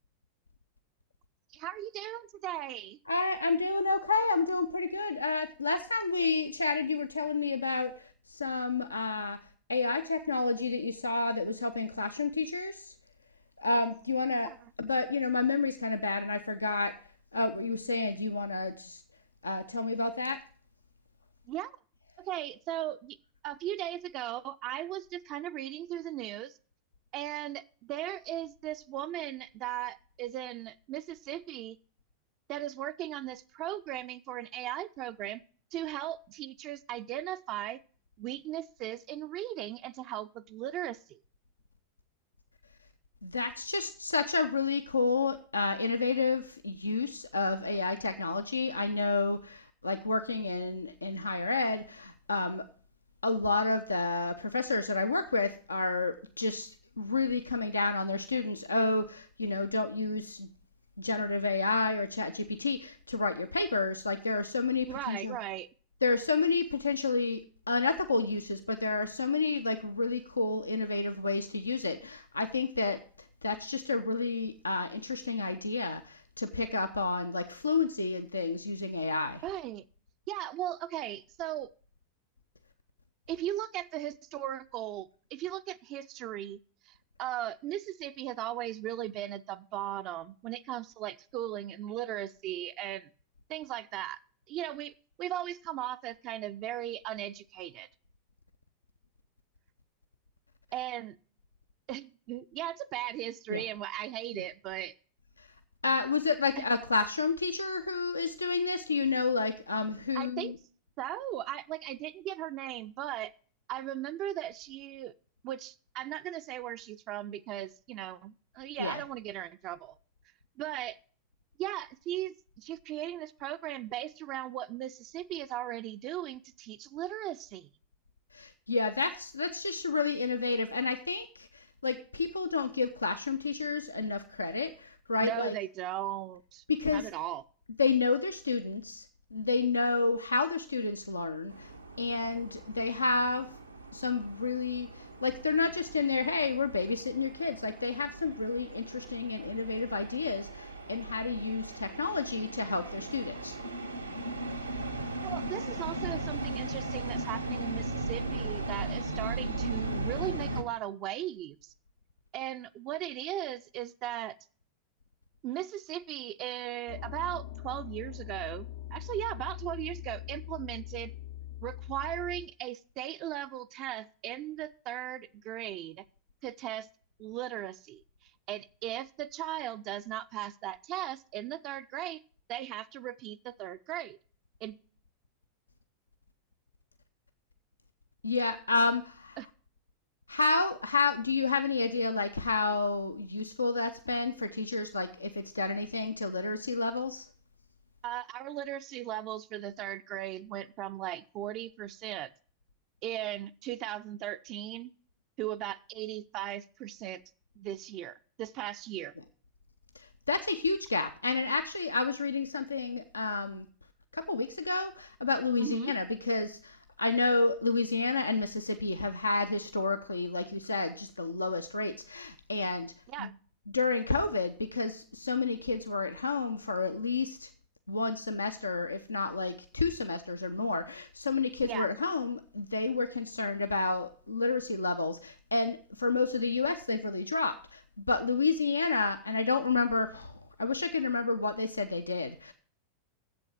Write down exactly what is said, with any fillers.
How are you doing today? I, I'm doing okay. I'm doing pretty good. Uh, last time we chatted, you were telling me about some uh, A I technology that you saw that was helping classroom teachers. Um, do you want to? Yeah. But you know, my memory's kind of bad, and I forgot uh, what you were saying. Do you want to uh, tell me about that? Yeah. Okay, so y- a few days ago, I was just kind of reading through the news, and there is this woman that is in Mississippi that is working on this programming for an A I program to help teachers identify weaknesses in reading and to help with literacy. That's just such a really cool, uh, innovative use of A I technology. I know, like working in in higher ed, um, a lot of the professors that I work with are just really coming down on their students. Oh, you know, don't use generative A I or Chat G P T to write your papers. Like there are so many Right, potential right. there are so many potentially unethical uses, but there are so many like really cool, innovative ways to use it. I think that that's just a really uh, interesting idea to pick up on like fluency and things using A I. Right. Yeah, well, okay. So if you look at the historical, if you look at history, uh, Mississippi has always really been at the bottom when it comes to like schooling and literacy and things like that. You know, we we've always come off as kind of very uneducated. And yeah, it's a bad history Yeah. and I hate it, but Uh, was it like a classroom teacher who is doing this? Do you know like um I think who? so. I like I didn't get her name, but I remember that she, which I'm not gonna say where she's from because, you know, uh, yeah, I Yeah. don't want to get her in trouble. But yeah, she's she's creating this program based around what Mississippi is already doing to teach literacy. Yeah, that's that's just really innovative, and I think like people don't give classroom teachers enough credit, right? No, Like they don't. Not at because all. they know their students, they know how their students learn, and they have some really like they're not just in there, hey, we're babysitting your kids. Like they have some really interesting and innovative ideas in how to use technology to help their students. Well, this is also something interesting that's happening in Mississippi that is starting to really make a lot of waves. And what it is, is that Mississippi, uh, about twelve years ago, actually, yeah, about twelve years ago, implemented requiring a state level test in the third grade to test literacy. And if the child does not pass that test in the third grade, they have to repeat the third grade. And Yeah, um how how do you have any idea like how useful that's been for teachers, like if it's done anything to literacy levels? uh, our literacy levels for the third grade went from like forty percent in two thousand thirteen to about eighty-five percent this year, this past year. That's a huge gap. And it actually, I was reading something um, a couple weeks ago about Hmm. Louisiana because I know Louisiana and Mississippi have had historically, like you said, just the lowest rates. And Yeah. during COVID, because so many kids were at home for at least one semester, if not like two semesters or more, so many kids were Yeah. at home, they were concerned about literacy levels. And for most of the U S, they've really dropped. But Louisiana, and I don't remember, I wish I could remember what they said they did,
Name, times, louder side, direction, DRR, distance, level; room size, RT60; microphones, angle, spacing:
voice 1, 1.5-3.0 14.5-14.6 21.5-21.8 22.2-23.2 23.4-26.5 27.1-31.8 32.5-35.4 35.7-37.8 38.2-41.2 64.9-65.7 79.4-79.8 80.3-81.7 83.3-86.6 86.9-87.0 87.2-93.1 93.5-94.2 94.5-94.9 95.2-97.9 100.7-101.2 101.9-104.9 106.6-106.7 110.1-110.5 111.0-113.3 113.7-115.1 115.4-120.0 120.6-121.0 121.6-127.7 135.2-136.6 136.9-137.4 155.2-161.6 162.3-164.3 165.4-171.1 171.6-176.0 176.4-176.9 177.2-178.0 178.5-182.2 182.5-184.2 184.6-184.8 189.4-189.5 198.0-202.3 203.0-204.9 205.4-207.2 207.6-209.1 215.6-215.9 223.1-223.3 231.6-231.9, right 13 dB, 40° right, 11 dB, 0.4 m, -37 dB
voice 2, 3.1-7.9 8.3-9.4 9.7-12.9 13.6-14.5 14.8-16.9 17.3-19.0 19.4-20.4 43.2-52.6 53.2-60.5 61.0-65.4 66.0-67.4 67.7-73.0 73.4-79.4 103.5-103.6 105.8-110.6 118.8-119.0 128.3-135.5 136.7-137.1 137.8-139.0 139.3-141.7 142.0-143.5 143.9-153.6 188.2-189.4 190.3-197.3 209.9-213.7 214.1-222.9 223.2-223.3 223.7-227.5 227.9-237.8 238.1-242.5, left 4 dB, 80° left, 8 dB, 0.6 m, -30 dB
sound 1, 141.5-160.6, right 2 dB, 85° right, 0.9 m, -37 dB
Heavy gong, 166.9-172.4, left 13 dB, 60° left, 1.3 m, -42 dB
7.7 x 7.7 x 7.4 m, 0.43 s
figure-of-eight pair, 90°, 0 cm